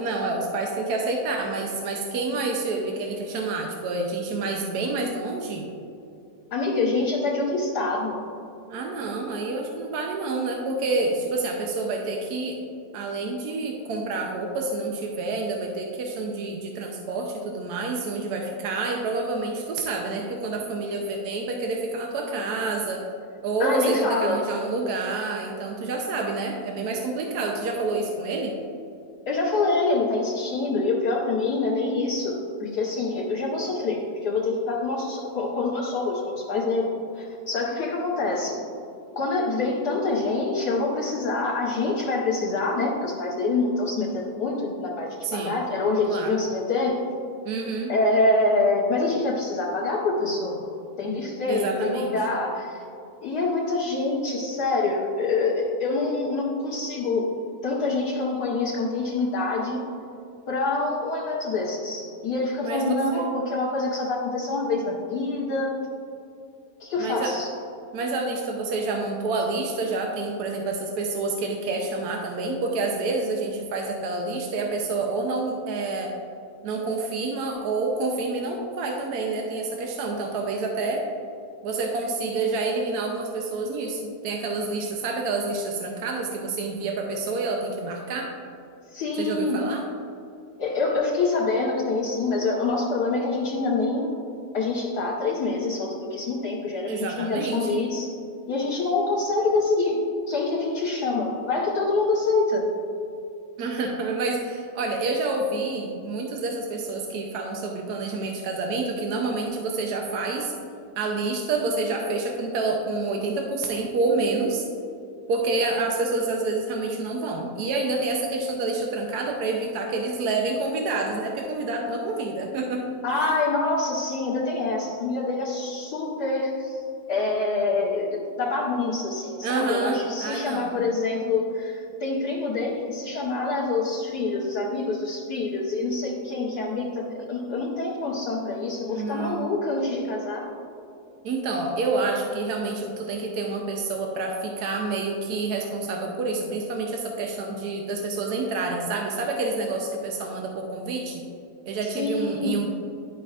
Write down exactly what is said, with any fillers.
Não, os pais têm que aceitar, mas, mas quem mais que ele quer chamar? Tipo, é gente mais bem mais longe? Amiga, a gente é até de outro estado. Ah, não, aí eu acho que não vale não, né? Porque, tipo assim, a pessoa vai ter que, além de comprar roupa, se não tiver, ainda vai ter questão de, de transporte e tudo mais, onde vai ficar, e provavelmente tu sabe, né? Porque quando a família vem, vai querer ficar na tua casa, ou ah, você vai ter que arranjar um lugar, então tu já sabe, né? É bem mais complicado. Tu já falou isso com ele? Eu já falei, ele tá insistindo, e o pior pra mim não é nem isso, porque assim, eu já vou sofrer, porque eu vou ter que ficar com, nosso, com, com os meus sogros, com os pais dele. Só que o que que acontece? Quando vem tanta gente, eu vou precisar, a gente vai precisar, né, porque os pais dele não estão se metendo muito na parte de pagar, que era onde eles deviam se meter, uhum. é, mas a gente vai precisar pagar por pessoa, tem buffet, tem lugar, e é muita gente, sério, eu não, não consigo, tanta gente que eu não conheço, que eu não tenho intimidade, pra um evento desses. E ele fica falando, não, porque é uma coisa que só vai acontecer uma vez na vida. O que, que eu mas faço? A, mas a lista, você já montou a lista? Já tem, por exemplo, essas pessoas que ele quer chamar também? Porque às vezes a gente faz aquela lista e a pessoa ou não, é, não confirma, ou confirma e não vai também, né? Tem essa questão. Então talvez até você consiga já eliminar algumas pessoas nisso. Tem aquelas listas, sabe aquelas listas trancadas que você envia pra pessoa e ela tem que marcar? Sim. Você já ouviu falar? Eu, eu fiquei sabendo que tem sim, mas o nosso problema é que a gente ainda nem... A gente tá há três meses, falta pouquíssimo tempo, já era vinte meses, e a gente não consegue decidir quem que a gente chama. Vai que todo mundo aceita. Mas, olha, eu já ouvi muitas dessas pessoas que falam sobre planejamento de casamento, que normalmente você já faz a lista, você já fecha com, com oitenta por cento ou menos, porque as pessoas às vezes realmente não vão. E ainda tem essa questão da lista trancada para evitar que eles levem convidados, né? Porque convidado não convida. Ai, nossa, sim, ainda tem essa. A família dele é super é, da bagunça, assim, sabe? Uhum. Eu acho que se ah, chamar, não. por exemplo, tem primo dele que se chamar leva os filhos, os amigos dos filhos, e não sei quem que é amigo. Eu não tenho condição para isso, eu vou ficar uhum. maluca antes de casar. Então, eu acho que realmente tu tem que ter uma pessoa pra ficar meio que responsável por isso, principalmente essa questão de, das pessoas entrarem, sabe? Sabe aqueles negócios que o pessoal manda por convite? Eu já tive um, em um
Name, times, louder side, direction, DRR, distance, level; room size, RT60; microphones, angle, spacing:
voice 1, 0.0-5.7 8.7-12.6 12.9-23.0 23.4-28.5 45.2-45.6 46.1-46.3 47.4-48.0 51.5-52.1 62.6-62.9 63.1-63.3 67.0-67.4 67.9-76.2 76.6-81.0 81.6-88.3 89.1-89.8 96.8-97.7 103.6-110.5 111.0-114.7 115.3-122.9 129.4-130.8 138.9-139.5 141.2-151.2 151.7-152.7, right 3 dB, 80° right, 1 dB, 1.2 m, -28 dB
voice 2, 6.5-8.1 23.6-24.4 29.3-38.6 39.1-47.0 47.9-50.6 51.0-52.8 53.2-57.2 57.6-59.8 60.5-65.8 66.8-67.5 88.9-89.6 90.6-94.1 94.5-98.1 98.5-100.0 100.3-102.6 123.0-126.8 127.1-140.4 151.9-152.6, left 3 dB, 80° left, -6 dB, 1.7 m, -26 dB
11.0 x 5.8 x 2.4 m, 2.6 s
omnidirectional pair, 1.7 m